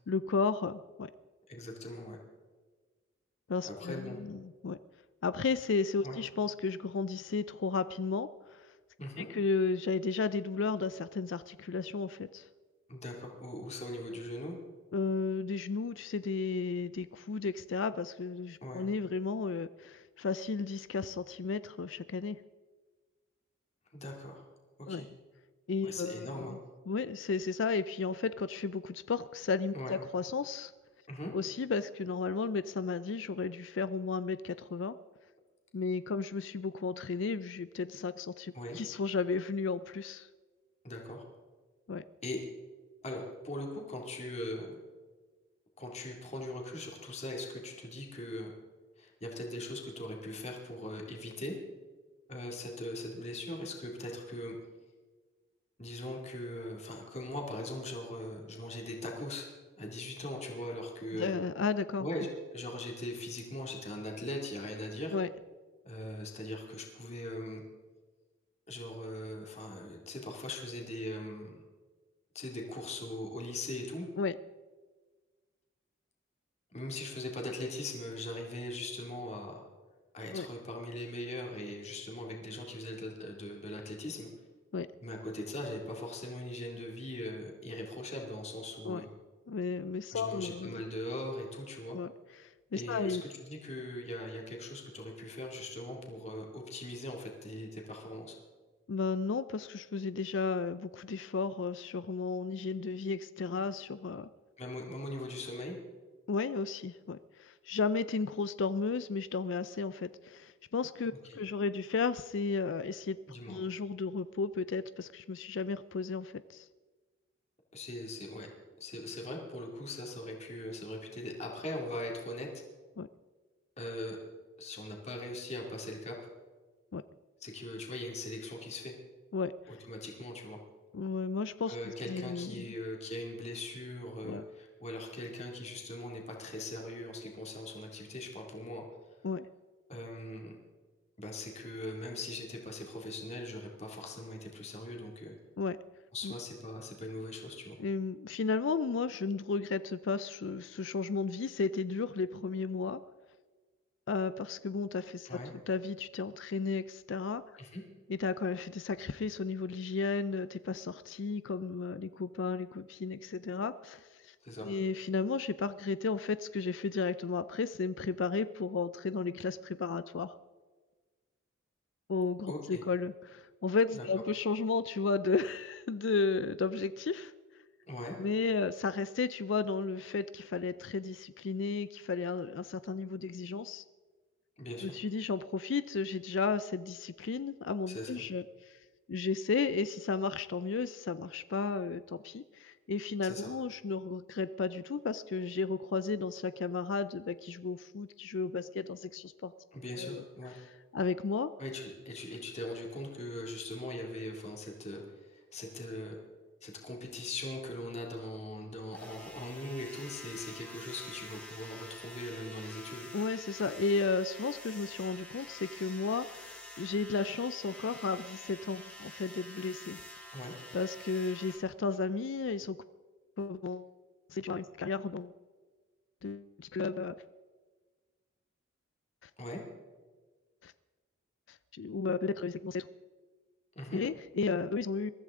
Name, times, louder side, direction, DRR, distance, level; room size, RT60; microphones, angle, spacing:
voice 1, 0.1-1.1 3.5-4.8 5.2-8.7 9.2-12.5 14.9-22.4 24.9-25.1 25.7-26.6 26.9-30.7 31.3-35.0 35.7-40.3 41.9-42.0 61.1-62.1 65.1-65.3 74.2-74.4 80.3-80.5 84.7-84.9 88.8-89.0 89.5-90.8 91.9-92.1 92.4-93.2 98.9-104.3 106.3-116.7 123.0-123.1 126.9-127.0 129.3-129.8 130.9-132.7 134.2-134.4 139.2-139.5 145.6-145.8 146.2-146.3 147.8-153.0 154.1-155.4 155.7-157.4 158.1-164.3 164.6-170.4 172.1-177.3 178.2-183.8 184.8-188.8 189.1-199.5 200.0-200.2 200.9-201.5 213.1-220.0 220.7-222.8 223.4-223.9 224.3-225.3 226.2-227.1 229.2-229.3 230.6-230.7 231.5-232.9 233.9-235.1, left 4 dB, 70° left, 15 dB, 0.4 m, -33 dB
voice 2, 1.5-2.2 3.6-4.2 6.0-6.2 9.0-9.3 12.9-14.6 18.6-18.8 23.9-24.5 24.8-25.1 25.8-26.6 29.7-30.0 31.1-31.3 38.5-38.8 40.8-41.2 42.2-42.4 43.0-44.8 45.8-48.5 49.0-51.6 52.3-54.6 55.8-59.5 59.8-61.3 62.0-65.1 65.8-67.6 68.7-71.6 72.3-74.1 76.7-79.6 80.1-84.3 85.0-89.1 90.1-92.0 92.7-98.4 104.6-105.8 111.2-111.4 113.3-113.6 117.7-118.5 118.8-122.5 123.8-124.2 124.6-126.2 127.4-128.9 129.7-130.6 131.7-138.9 139.9-140.5 141.2-145.3 146.1-147.8 155.2-155.5 157.6-157.8 164.4-164.7 172.5-172.8 174.0-174.1 177.9-178.2 184.6-184.9 187.9-188.2 193.2-193.5 199.7-200.6 201.6-206.2 206.6-213.1 220.3-220.5 229.4-229.6 233.8-234.0, left 1 dB, 35° left, 0 dB, 2.4 m, -40 dB
sound 1, 208.9-221.6, left 1 dB, 5° left, 2.0 m, -49 dB
22.5 x 14.0 x 3.7 m, 1.4 s
head